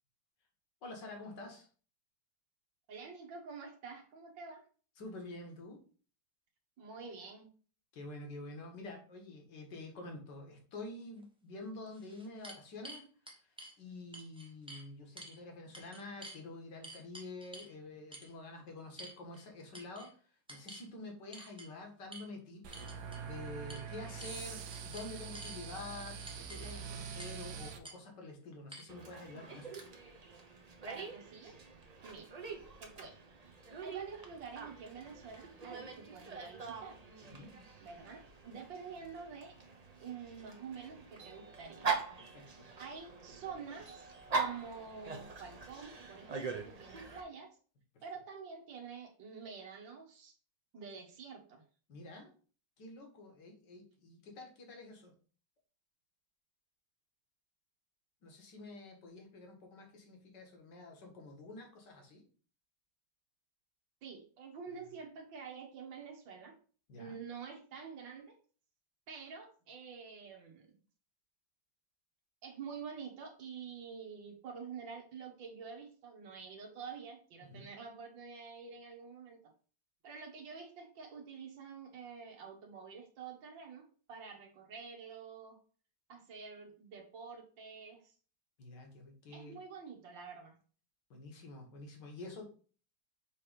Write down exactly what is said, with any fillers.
Hola Sara, ¿cómo estás? Hola Nico, ¿cómo estás? ¿Cómo te va? Súper bien, ¿y tú? Muy bien. Qué bueno, qué bueno. Mira, oye, eh, te comento, estoy viendo dónde irme de vacaciones y yo sé que tú eres venezolana, quiero ir al Caribe, eh, tengo ganas de conocer cómo es esos lados. No sé si tú me puedes ayudar dándome tips de qué hacer, dónde tengo que llegar, qué tengo que conocer o, o cosas por el estilo. No sé si me puedes ayudar con eso. Claro ¿Ready? que sí. Mira, Ready? te cuento. Hay Ready? varios lugares Ah, aquí en Venezuela a los que puedes ir a visitar, Sí, ¿verdad? Dependiendo de mm, más o menos qué te gustaría. perfecto. Hay zonas como Falcón, por I got ejemplo, it. que tiene playas, pero Perfecto. también tiene médanos de desierto. Mira, qué loco. Ey, ey, ¿y qué tal, qué tal es eso? No sé si me podías explicar un poco más qué significa eso. Me da- son como dunas, cosas así. Sí, es un desierto que hay aquí en Venezuela. Ya, No es tan grande, pero em, es muy bonito y por lo general lo que yo he visto, no he ido todavía, quiero ujú, tener la oportunidad de ir en algún momento, pero lo que yo he visto es que utilizan eh, automóviles todoterreno para recorrerlo, hacer deportes. Mira, qué, Es muy qué bonito, la verdad. buenísimo, buenísimo. Y eso,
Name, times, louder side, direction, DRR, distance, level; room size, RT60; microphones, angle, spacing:
voice 1, 0.8-1.7 5.0-5.8 7.9-22.8 23.2-29.8 37.2-37.5 42.2-42.7 44.3-44.4 51.9-52.3 52.8-55.1 58.2-62.3 66.9-67.2 77.4-77.7 88.6-89.6 91.1-92.4, left 2 dB, 70° left, 2 dB, 2.1 m, -48 dB
voice 2, 2.9-4.6 6.8-7.5 30.8-31.6 32.0-32.3 32.8-33.2 33.8-37.0 37.8-39.6 40.0-41.9 42.8-47.5 48.0-50.3 50.7-51.6 64.0-66.6 67.0-68.4 69.1-70.8 72.4-79.5 80.0-85.6 86.1-88.1 89.3-90.6, right 5 dB, 85° right, 1 dB, 1.9 m, -48 dB
sound 1, 11.2-11.3 11.9-13.7 14.1-14.9 15.2-15.4 15.7-16.4 16.8-17.7 18.1-18.3 19.0-19.5 19.7-20.1 20.5-20.9 21.3-21.7 22.1-22.3 22.7-23.2 23.7-23.9 24.2-24.4 24.7-25.6 26.2-26.7 27.2-27.4 27.8-28.0 28.7-28.8, right 1 dB, 5° right, 0.8 m, -50 dB
sound 2, 22.6-27.8, right 6 dB, 65° right, 1.3 m, -44 dB
Dog, 28.9-47.2, right 4 dB, 40° right, 0.6 m, -43 dB
6.8 x 3.1 x 4.9 m, 0.40 s
omnidirectional pair, 2.0 m